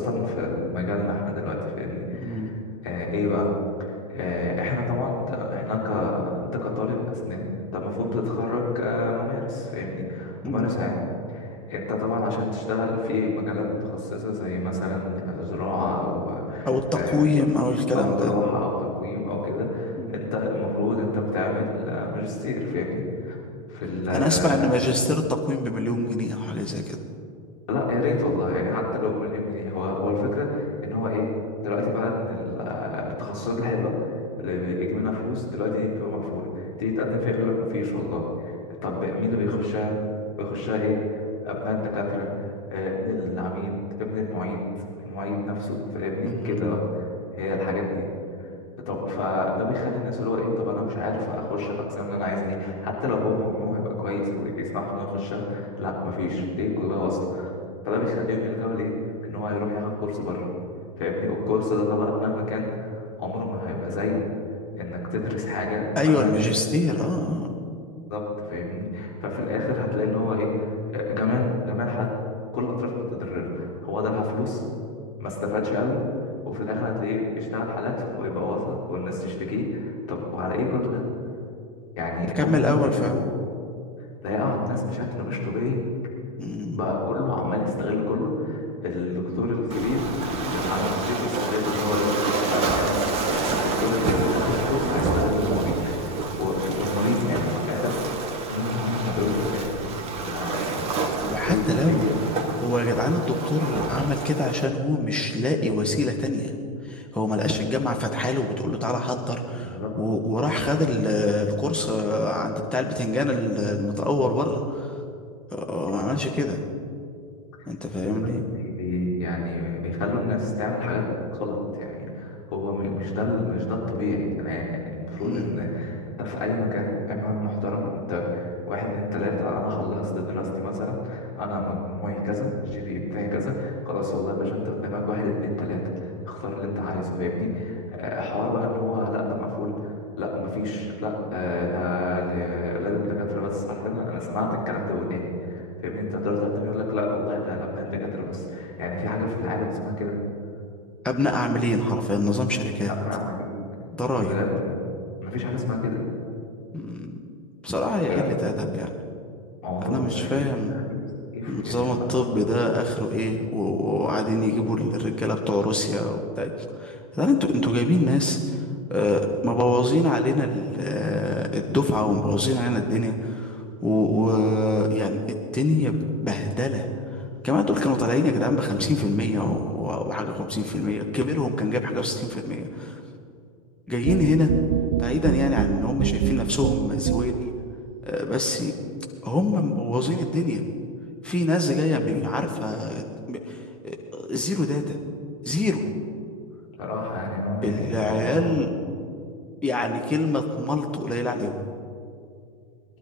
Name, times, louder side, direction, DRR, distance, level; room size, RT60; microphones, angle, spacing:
voice 1, 0.0-2.5 2.8-3.5 3.8-10.9 11.3-17.3 17.9-23.4 23.7-24.8 27.7-31.3 31.6-38.6 38.8-40.0 40.4-43.7 44.0-47.1 47.3-48.0 48.4-48.5 48.9-57.5 57.8-58.9 59.2-60.5 61.0-64.2 64.7-66.4 66.8-67.0 68.1-68.2 68.5-72.2 72.5-74.6 75.2-76.0 76.5-81.0 82.0-83.2 84.2-85.8 86.7-98.0 98.5-99.9 100.2-100.9 101.4-102.2 109.6-110.0 110.4-110.7 116.1-116.3 118.0-121.1 121.3-150.2 152.9-153.5 154.3-154.7 155.2-156.0 158.1-158.4 159.6-161.9 196.8-198.6, left 3 dB, 55° left, -3 dB, 3.7 m, -28 dB
voice 2, 2.2-2.5 10.4-10.7 16.6-18.3 20.0-20.2 24.1-27.0 46.2-46.8 66.0-67.5 82.3-83.3 86.4-86.8 101.3-102.1 102.6-106.5 106.9-115.0 115.5-116.6 117.7-118.4 125.2-125.6 151.0-152.9 153.9-154.3 156.7-157.2 157.6-159.0 159.9-160.7 161.5-166.5 166.8-168.6 168.9-176.0 176.2-183.0 183.9-184.5 185.0-187.4 188.1-188.7 189.2-190.6 191.2-195.0 195.4-195.9 197.6-198.7 199.6-201.6, left 2 dB, 5° left, 1 dB, 1.7 m, -25 dB
Waves surf, 89.7-104.6, right 3 dB, 30° right, 1.6 m, -28 dB
sound 1, 184.1-187.6, right 13 dB, 50° right, 0.5 m, -25 dB
21.5 x 11.5 x 4.1 m, 2.3 s
figure-of-eight pair, 95°, 20 cm